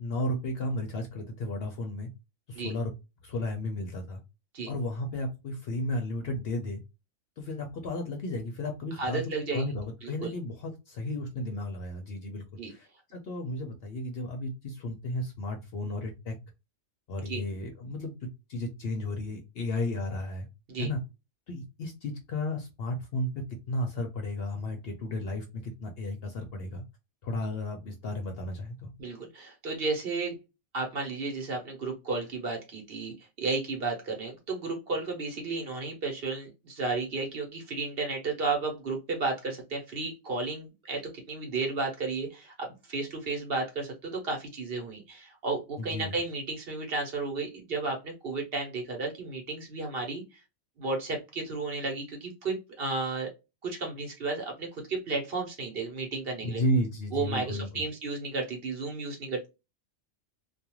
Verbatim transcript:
नौ रुपए का हम रिचार्ज करते थे वोडाफ़ोन में, तो जी, सोलह रुप सोलह एमबी मिलता था। जी। और वहाँ पे आपको कोई फ्री में अनलिमिटेड दे दे, तो फिर आपको तो आदत लग ही जाएगी, फिर आप कभी आदत फ़ालतू लग छोड़ नहीं जाएगी, पाओगे। तो कहीं न बिल्कुल। कहीं बहुत सही उसने दिमाग लगाया। जी, जी, बिल्कुल। जी, अच्छा, तो मुझे बताइए कि जब आप ये चीज़ सुनते हैं स्मार्टफ़ोन और ये टेक और जी, ये मतलब जो चीज़ें चेंज हो रही है, एआई आ रहा है, है जी, ना? तो इस चीज़ का स्मार्टफ़ोन पे कितना असर पड़ेगा? हमारे डे टू डे लाइफ़ में कितना एआई का असर पड़ेगा? थोड़ा अगर आप विस्तार में बताना चाहें तो? बिल्कुल। तो जैसे आप मान लीजिए जैसे आपने ग्रुप कॉल की बात की थी, एआई की बात कर रहे हैं, तो ग्रुप कॉल को बेसिकली इन्होंने ही प्रचलन जारी किया क्योंकि फ्री इंटरनेट है तो आप अब ग्रुप पे बात कर सकते हैं। फ्री कॉलिंग है तो कितनी भी देर बात करिए, आप फेस टू फेस बात कर सकते हो तो काफ़ी चीज़ें हुई। और वो कहीं न जी। कहीं मीटिंग्स में भी ट्रांसफ़र हो गई। जब आपने कोविड टाइम देखा था कि मीटिंग्स भी हमारी व्हाट्सएप के थ्रू होने लगी क्योंकि कोई अ, कुछ कंपनीज़ के पास अपने खुद के प्लेटफ़ॉर्म्स नहीं थे मीटिंग करने के लिए। जी, जी, वो जी। बिल्कुल, माइक्रोसॉफ्ट बिल्कुल। टीम्स यूज़ नहीं करती थी, ज़ूम यूज़ नहीं करती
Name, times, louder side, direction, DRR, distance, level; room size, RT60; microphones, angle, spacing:
voice 1, 0.0-2.1 2.5-2.9 3.2-4.2 4.7-6.8 7.4-9.2 9.5-12.9 13.1-16.4 17.1-18.1 18.5-20.5 20.8-21.0 21.5-23.3 23.7-26.8 27.2-28.9 45.8-46.2 56.4-57.8, left 1 dB, 60° left, 3 dB, 0.7 m, -33 dB
voice 2, 9.0-9.7 10.0-10.3 12.6-12.7 17.3-17.4 20.7-20.9 29.0-30.4 30.7-41.0 41.3-50.4 50.8-53.3 53.6-56.6 57.1-59.5, right 3 dB, 50° right, 1 dB, 0.9 m, -33 dB
2.4 x 2.2 x 2.9 m, 0.26 s
omnidirectional pair, 1.4 m